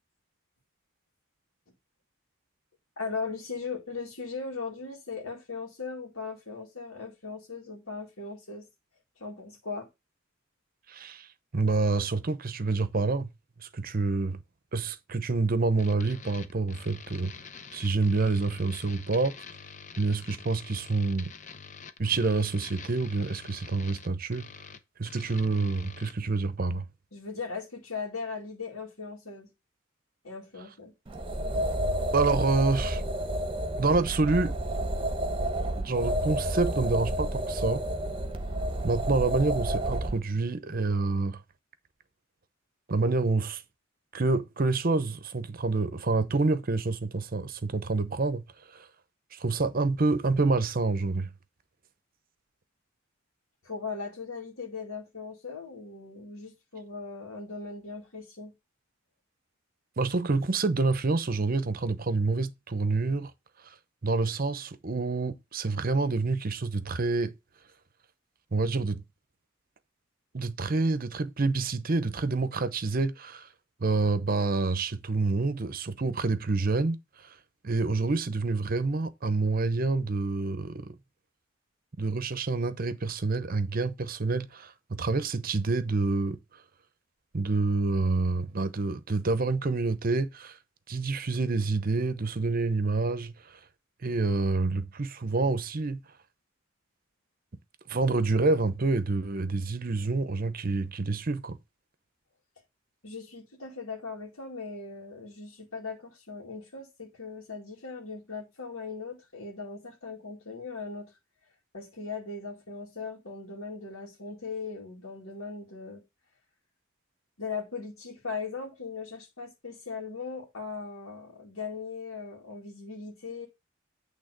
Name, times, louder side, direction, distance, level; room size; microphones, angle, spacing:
voice 1, 3.0-8.7 9.2-9.9 27.1-29.5 30.2-30.9 53.6-58.5 103.0-111.1 111.7-116.0 117.4-123.5, left 4 dB, 80° left, 2.1 m, -38 dB
voice 2, 10.9-13.3 13.6-14.4 14.7-17.3 17.7-19.4 20.0-21.3 22.0-24.5 25.0-26.8 32.1-33.0 33.8-34.5 35.8-37.8 38.8-41.4 42.9-43.6 44.1-48.9 49.3-51.3 60.0-63.3 63.6-63.8 64.0-67.3 68.5-69.0 70.3-73.5 73.8-77.4 77.6-81.0 82.0-86.6 87.3-90.6 90.9-93.7 94.0-96.0 97.9-101.6, right 3 dB, 45° right, 0.7 m, -27 dB
sound 1, 15.8-26.1, left 6 dB, 35° left, 0.6 m, -47 dB
sound 2, 31.1-40.2, right 1 dB, 25° right, 1.0 m, -30 dB
8.7 x 3.4 x 6.5 m
head